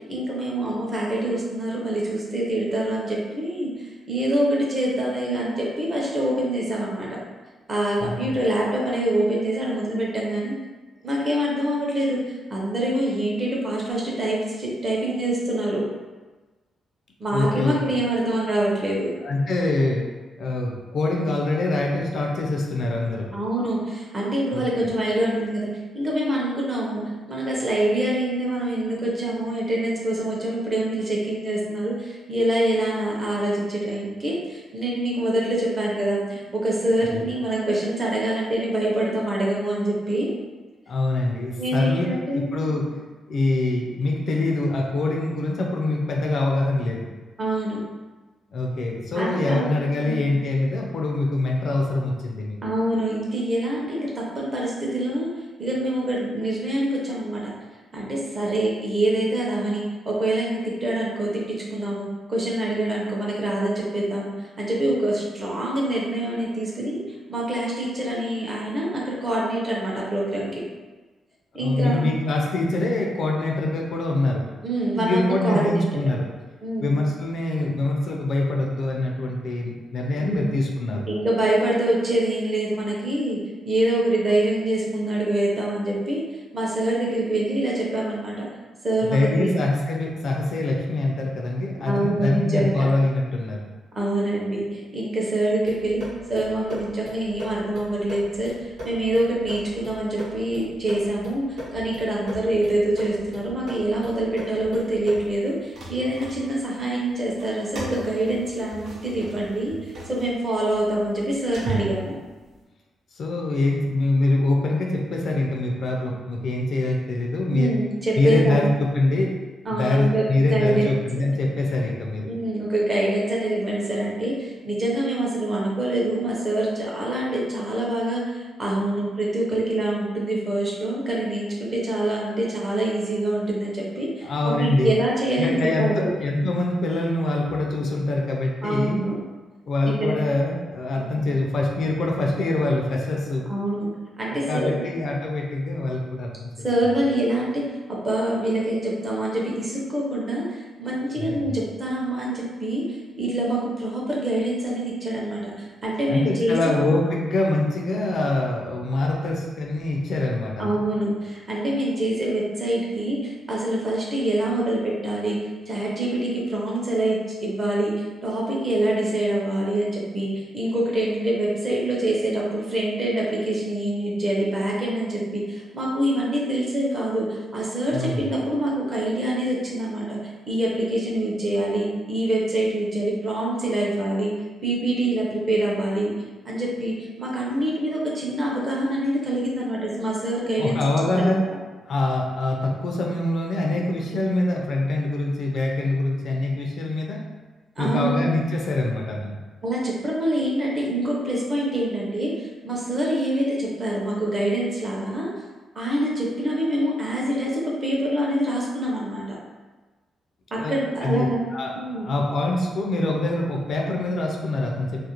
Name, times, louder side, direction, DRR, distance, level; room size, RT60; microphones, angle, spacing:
voice 1, 0.1-3.7 4.1-7.2 7.7-10.5 11.0-15.9 17.2-19.1 23.3-27.0 27.3-40.3 41.6-42.7 47.4-47.8 49.1-49.7 50.0-50.3 52.6-55.3 55.6-57.5 57.9-67.0 67.3-70.6 71.5-72.1 74.6-75.8 76.6-77.0 80.2-80.4 81.1-83.4 83.6-86.2 86.5-88.5 88.8-89.6 91.8-92.9 93.9-96.0 96.3-98.5 98.8-112.1 117.5-118.7 119.7-120.9 121.2-121.3 122.3-136.1 138.6-139.2 139.9-140.2 140.9-141.3 143.5-143.9 144.2-144.7 146.6-147.6 147.9-155.5 155.8-156.7 160.6-165.4 165.7-180.2 180.5-184.3 184.6-186.1 186.4-190.8 191.1-191.4 197.8-198.2 199.6-205.3 205.8-209.4 210.5-211.4 211.7-212.1, right 1 dB, 30° right, -4 dB, 0.6 m, -25 dB
voice 2, 8.0-8.3 17.3-17.8 19.2-20.1 20.4-23.3 24.5-24.9 37.1-37.3 40.9-42.8 43.3-47.1 48.5-52.6 71.6-74.4 74.9-76.3 76.8-81.0 89.0-93.6 113.1-117.7 118.2-119.4 119.7-122.3 134.2-134.9 135.4-139.0 139.7-143.4 144.5-146.7 151.1-151.5 156.1-160.8 177.9-178.3 190.6-191.4 191.9-197.2 197.8-199.3 210.6-210.7 211.0-211.8 212.0-215.0, left 2 dB, 55° left, 0 dB, 0.4 m, -24 dB
sound 1, 95.6-105.4, equal, 85° right, 1.0 m, -39 dB
sound 2, 105.4-106.8 107.3-112.6, right 2 dB, 60° right, 0.9 m, -36 dB
2.4 x 2.0 x 2.9 m, 1.2 s
cardioid pair, 145°, 0 cm